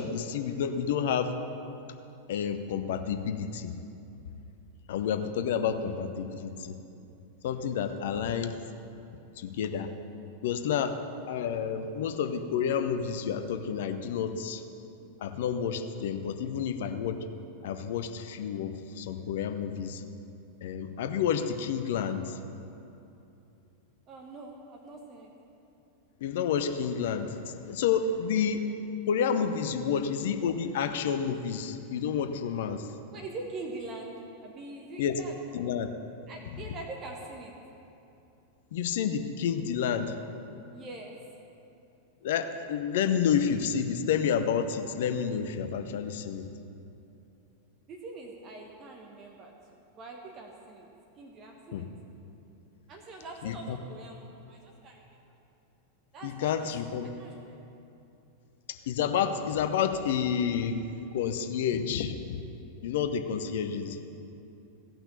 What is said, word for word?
we still we don't we don't have um compatibility, and we have been talking about compatibility, something that aligns together. Because now um most of the Korean movies you are talking, I do not I've not watched them, but even if I watch, I've watched few of some Korean movies. Um, have you watched The Kingland? Uh, no, I've not seen it. You've not watched Kingland. So the Korean movies you watch, is it only action movies? You don't watch romance? Wait, is it King the Land? Abi, is Yes, it that? The Land. I, yes, I think I've seen it. You've seen The King The Land. Yes. Let, let me know if you've seen this. Tell me about it. Let me know if you have actually seen it. The thing is, I can't remember too, but I think I've seen it. King the I've seen it. I'm serious, I've seen You, other Korean movies, but I just can't remember. you That's the can't issue. I remember. can't remember. It's about it's about a concierge. You know what the concierge is?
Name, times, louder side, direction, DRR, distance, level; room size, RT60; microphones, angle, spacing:
voice 1, 0.0-1.3 2.3-3.7 4.9-6.8 7.4-8.6 9.4-9.9 10.4-11.0 11.3-14.6 15.2-17.2 17.6-20.0 20.6-22.4 26.2-28.6 29.1-32.9 35.0-35.2 35.5-35.9 38.7-40.2 42.2-46.4 51.7-51.8 53.4-53.8 56.2-57.1 58.7-60.8 61.1-62.4 62.8-64.0, left 7 dB, 55° left, 8 dB, 0.7 m, -30 dB
voice 2, 24.1-25.3 33.1-35.4 36.3-37.5 40.7-41.2 47.9-50.9 51.2-51.9 52.9-54.2 54.5-55.0 56.1-56.8 57.2-57.6, right 2 dB, 30° right, 1 dB, 1.1 m, -43 dB
15.5 x 5.9 x 6.8 m, 2.8 s
figure-of-eight pair, 90°, 0 cm